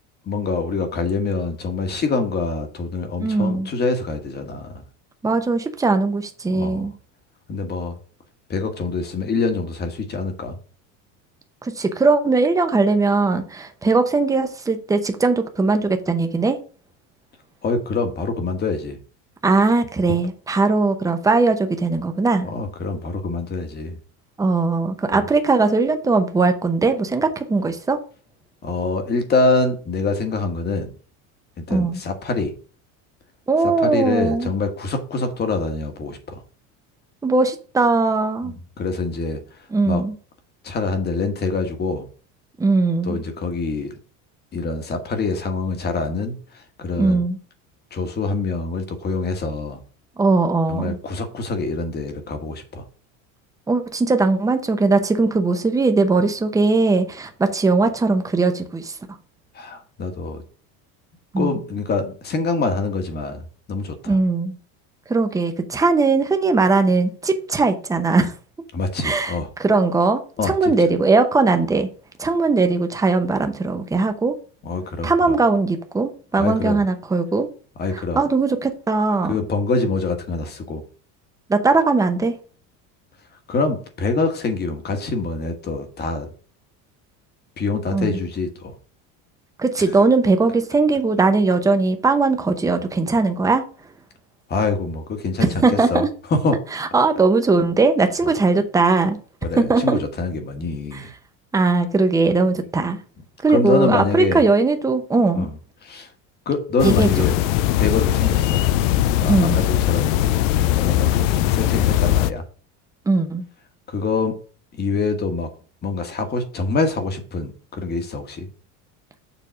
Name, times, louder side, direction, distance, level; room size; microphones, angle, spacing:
voice 1, 0.3-4.8 6.5-6.9 7.5-8.0 8.5-10.6 17.6-19.0 22.4-24.0 25.1-25.2 28.6-30.9 31.6-32.5 33.8-36.4 38.4-39.4 39.8-40.0 40.6-42.1 43.0-43.9 44.5-47.2 47.9-49.8 50.7-52.8 59.5-60.4 61.4-63.4 63.7-64.2 68.7-69.5 70.4-70.7 74.6-75.4 76.4-76.8 77.8-78.2 79.3-80.8 83.5-86.3 87.6-88.7 94.5-96.0 96.3-96.6 99.4-101.1 103.5-104.4 105.3-105.5 105.8-106.1 106.4-107.3 107.8-108.6 109.2-110.1 110.8-112.4 113.9-114.4 114.7-115.5 115.8-118.5, left 3 dB, 25° left, 1.3 m, -25 dB
voice 2, 3.2-3.7 5.2-6.9 11.6-16.6 19.4-22.5 24.4-28.0 31.7-32.0 33.5-34.5 37.2-38.5 39.7-40.1 42.6-43.2 47.0-47.4 50.2-51.0 53.7-59.0 61.3-61.6 64.1-64.6 65.1-68.3 69.0-69.3 69.6-71.9 72.2-74.3 75.0-77.5 77.9-79.4 81.5-82.4 87.9-88.2 89.6-93.6 95.4-96.1 96.7-99.2 99.6-100.0 100.9-101.0 101.5-103.0 103.4-105.5 106.8-107.1 109.3-109.6 113.1-113.4, right 3 dB, 10° right, 0.7 m, -19 dB
sound 1, 106.8-112.3, left 13 dB, 90° left, 0.6 m, -19 dB
7.0 x 3.5 x 6.2 m
cardioid pair, 150°, 37 cm